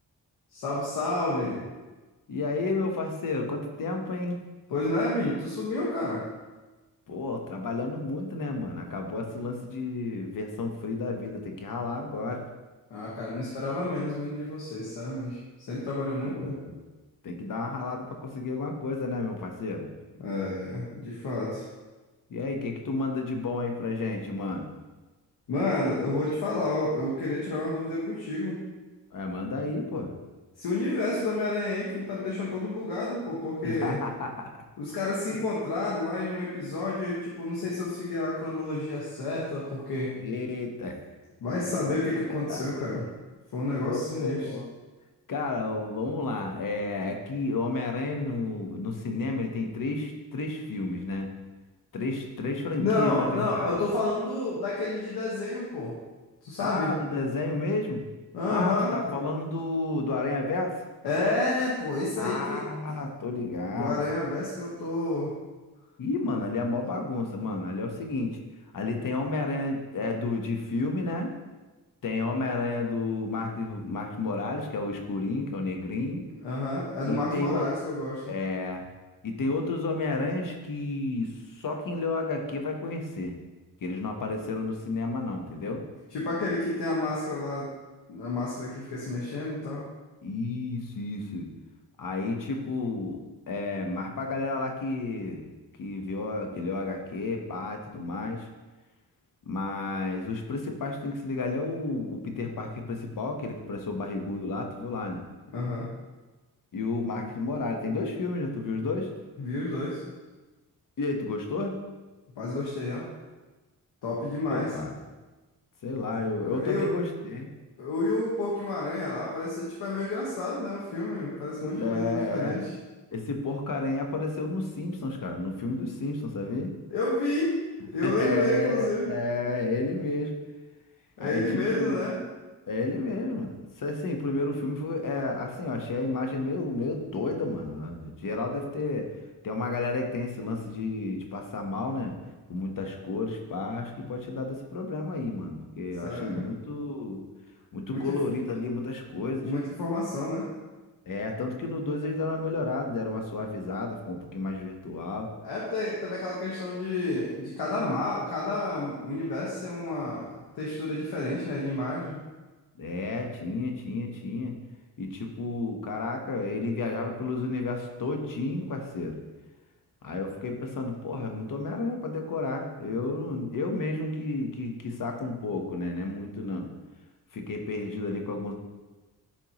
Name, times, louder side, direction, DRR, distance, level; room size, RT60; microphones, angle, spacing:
voice 1, 0.5-1.6 4.7-6.2 12.9-15.4 15.7-16.6 20.2-21.7 25.5-28.6 30.6-34.0 34.8-40.1 41.4-43.0 43.5-44.5 52.8-55.9 56.4-56.9 58.3-59.2 61.0-63.0 63.7-65.3 76.4-78.3 86.1-87.7 88.1-89.9 105.5-105.9 109.4-110.0 112.4-113.1 114.0-114.7 116.4-116.9 117.8-122.7 126.9-127.6 127.9-129.1 131.2-132.2 146.0-146.4 147.9-148.0 149.4-150.5 155.4-162.2, left 2 dB, 90° left, -6 dB, 1.5 m, -30 dB
voice 2, 2.3-4.4 7.1-12.5 16.2-16.7 17.2-19.9 22.3-24.6 29.1-30.1 33.6-34.5 40.2-41.0 41.7-41.8 42.3-42.6 43.8-44.7 45.3-51.3 51.9-53.8 56.6-58.0 58.5-60.8 62.2-64.0 66.0-68.4 68.7-71.3 72.0-76.2 77.0-77.7 78.2-78.8 79.2-83.3 83.8-85.8 90.2-91.5 92.0-93.2 93.5-95.4 95.8-98.5 99.4-105.2 106.7-109.1 111.0-111.8 114.5-114.9 115.8-117.5 121.8-122.6 123.1-126.7 128.0-130.3 131.2-131.4 131.8-132.0 132.7-139.1 139.4-142.1 142.5-147.2 147.7-149.5 151.1-155.3 162.8-164.5 165.0-169.2 170.0-176.7 177.3-178.5, left 3 dB, 60° left, 3 dB, 1.1 m, -31 dB
11.5 x 4.4 x 3.0 m, 1.2 s
cardioid pair, 95°, 37 cm